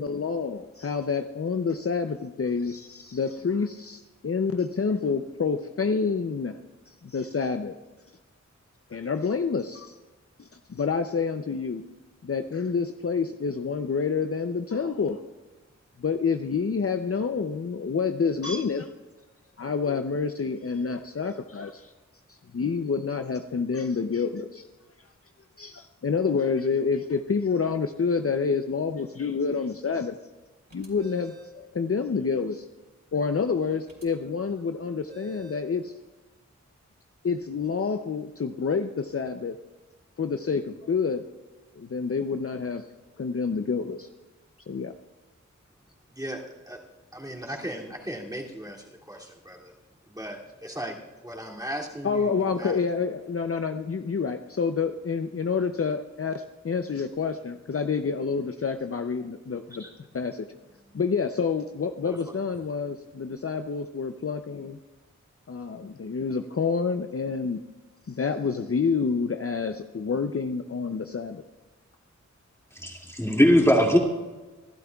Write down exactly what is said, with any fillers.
the law, how that on the Sabbath days the priests in the temple profane the Sabbath and are blameless. But I say unto you that in this place is one greater than the temple. But if ye have known what this meaneth, I will have mercy and not sacrifice, ye would not have condemned the guiltless. In other words, if, if people would have understood that, hey, it's lawful to do good on the Sabbath, you wouldn't have condemned the guiltless. Or in other words, if one would understand that it's, it's lawful to break the Sabbath for the sake of good, then they would not have condemned the guiltless. So, yeah. Yeah, I mean, I can't, I can't make you answer the question, brother. But it's like what I'm asking. Oh, you, well, okay, yeah, no, no, no. You, you're right. So the in in order to ask answer your question, because I did get a little distracted by reading the, the, the passage. But yeah, so what what was done was the disciples were plucking um, the ears of corn, and that was viewed as working on the Sabbath. Viewed by who?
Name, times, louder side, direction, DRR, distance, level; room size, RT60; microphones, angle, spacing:
voice 1, 0.0-6.6 7.0-7.7 8.9-10.0 10.4-11.8 12.2-15.2 16.0-18.9 19.6-21.9 22.3-24.7 25.6-30.2 30.7-32.7 33.1-35.9 37.2-39.6 40.2-41.2 41.8-42.8 43.2-44.1 44.7-44.9 52.0-59.8 60.1-60.5 60.9-64.8 65.5-67.6 68.1-71.4, left 5 dB, 50° left, 7 dB, 0.6 m, -28 dB
sound 1, 30.7-31.6 33.9-34.0 35.1-35.7, right 2 dB, 35° right, 3.7 m, -46 dB
voice 2, 46.1-46.8 47.1-49.8 50.1-51.0 51.2-52.7 59.8-59.9 60.9-61.0 62.0-62.2, right 1 dB, 10° right, -3 dB, 2.6 m, -37 dB
voice 3, 72.8-74.0, equal, 10° left, -1 dB, 2.3 m, -19 dB
25.5 x 12.0 x 2.3 m, 1.2 s
wide cardioid pair, 55°, 30 cm